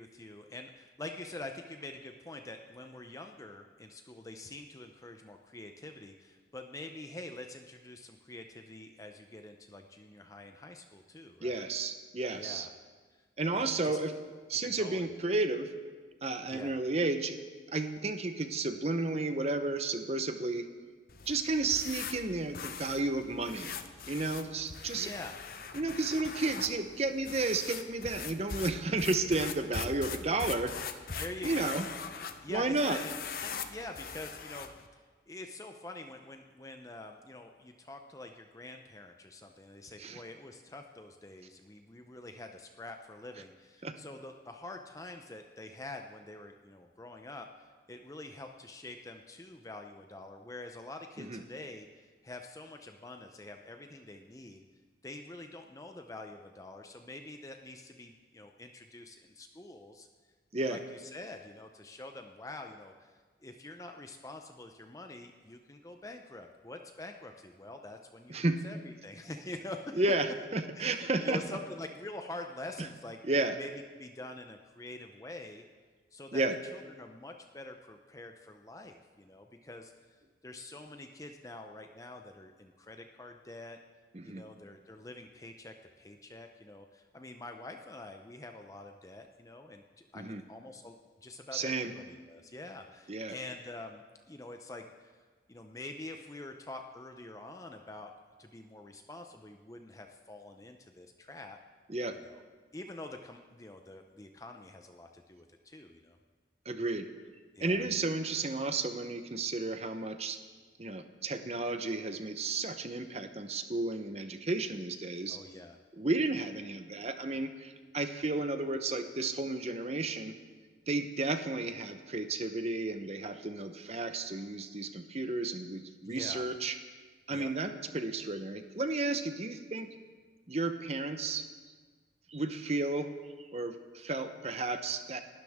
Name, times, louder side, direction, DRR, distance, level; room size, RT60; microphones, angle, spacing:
voice 1, 0.0-11.6 12.3-12.7 13.1-13.2 13.5-14.0 14.6-15.1 16.5-16.8 24.9-25.4 31.2-31.8 32.4-33.1 33.4-35.0 35.3-54.6 55.0-60.1 60.7-70.0 70.8-73.2 73.5-73.7 74.0-75.6 76.1-76.4 76.7-79.9 80.4-83.8 84.2-90.9 91.2-95.1 95.5-98.1 98.4-101.6 102.1-102.4 102.7-106.2 107.6-107.9 115.3-115.8 126.0-126.5 127.3-127.5, left 2 dB, 20° left, 5 dB, 0.6 m, -46 dB
voice 2, 11.4-12.7 13.4-14.1 14.5-15.7 16.2-17.4 17.7-20.7 21.3-23.7 24.1-25.1 25.7-30.7 31.4-31.8 32.5-33.0 40.0-40.2 43.8-43.9 51.2-51.4 60.5-60.8 68.3-68.6 69.9-71.6 72.8-72.9 73.2-73.6 76.3-76.5 84.1-84.4 90.1-90.4 91.5-91.9 93.1-93.3 101.9-102.1 106.7-107.1 107.6-110.4 110.8-115.4 115.9-120.3 120.9-126.8 127.3-129.9 130.5-131.4 132.3-133.1 133.5-135.2, right 2 dB, 35° right, 8 dB, 0.9 m, -32 dB
sound 1, 21.1-34.9, left 6 dB, 50° left, 0.8 m, -42 dB
29.0 x 12.5 x 3.6 m, 1.5 s
head